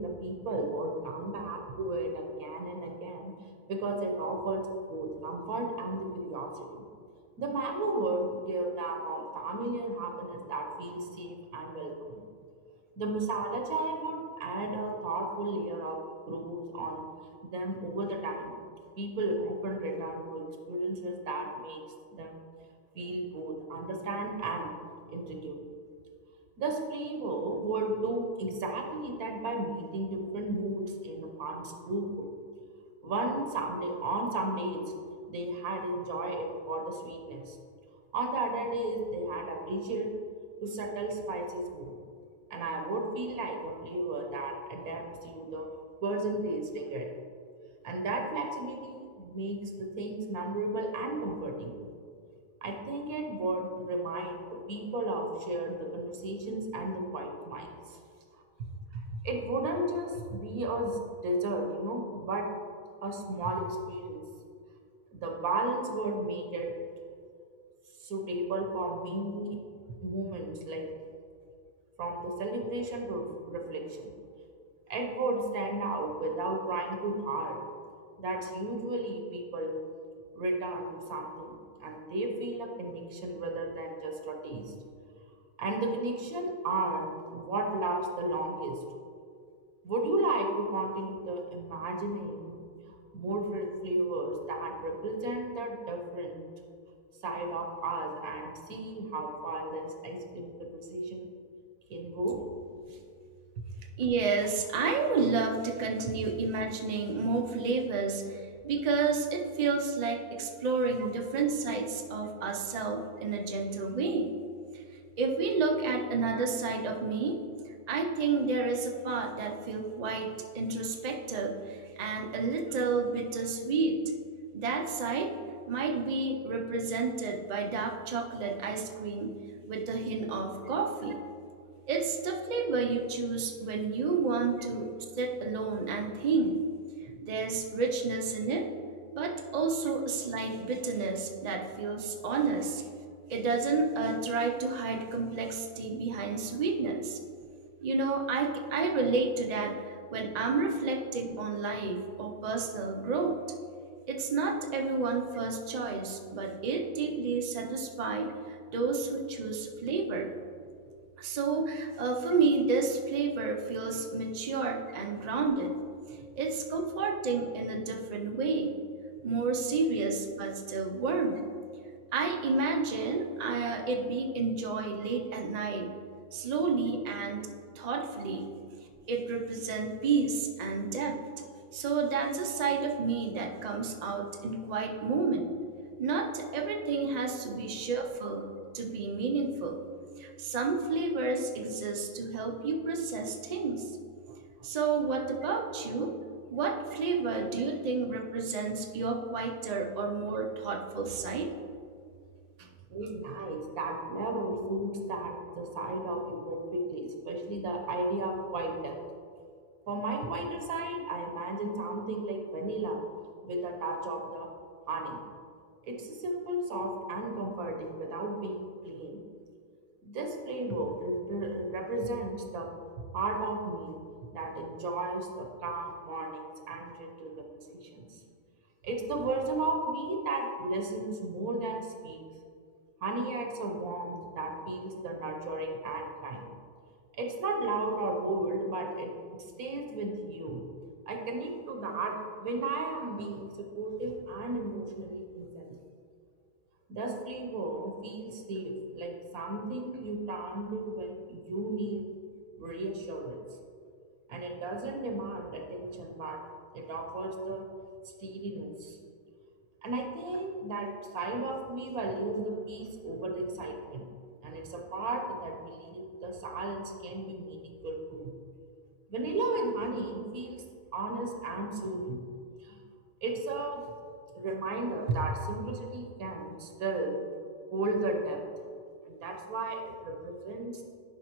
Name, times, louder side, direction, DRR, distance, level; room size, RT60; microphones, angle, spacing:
voice 1, 0.0-3.3 3.7-6.8 7.4-12.3 13.0-16.0 16.3-17.1 17.4-18.6 19.0-21.8 22.1-22.4 22.9-24.7 25.1-25.6 26.6-32.1 33.0-34.8 35.3-37.6 38.1-40.1 40.6-42.0 42.5-45.7 46.0-47.1 47.8-51.9 52.6-58.0 58.9-62.5 63.0-64.2 65.1-66.7 68.0-69.6 70.0-70.8 72.0-74.1 74.9-77.6 78.2-79.8 80.3-84.7 85.6-88.8 89.8-92.6 92.9-96.5 97.2-101.3 101.9-102.4 102.9-103.0 106.1-106.2 111.0-111.3 137.1-137.2 169.6-169.8 202.9-208.9 209.9-213.0 213.4-214.5 214.9-215.2 215.8-219.2 220.0-222.7 223.1-224.0 224.3-228.2 228.8-232.2 233.0-236.5 237.1-239.1 239.6-240.6 241.1-245.7 246.9-252.1 252.6-253.4 254.3-256.4 256.7-257.6 258.2-259.0 259.8-264.1 264.4-268.3 269.1-270.6 270.9-272.2 272.6-272.8 273.2-273.9 274.3-277.2 277.7-278.4 279.1-280.8, right 2 dB, 85° right, 2 dB, 1.4 m, -34 dB
voice 2, 104.0-114.3 114.7-114.8 115.2-124.0 124.5-125.3 125.7-129.4 129.6-131.2 131.9-134.9 135.2-136.6 137.2-138.7 139.1-142.8 143.3-147.2 147.8-153.4 154.1-160.3 161.2-165.7 166.4-168.8 169.2-171.4 172.1-175.9 176.3-177.5 177.8-178.5 179.1-185.5 186.0-188.5 188.7-189.8 190.2-194.0 194.3-196.2 196.5-201.5 202.6-202.7, right 4 dB, 55° right, 3 dB, 0.4 m, -31 dB
11.0 x 5.0 x 2.9 m, 2.2 s
omnidirectional pair, 1.5 m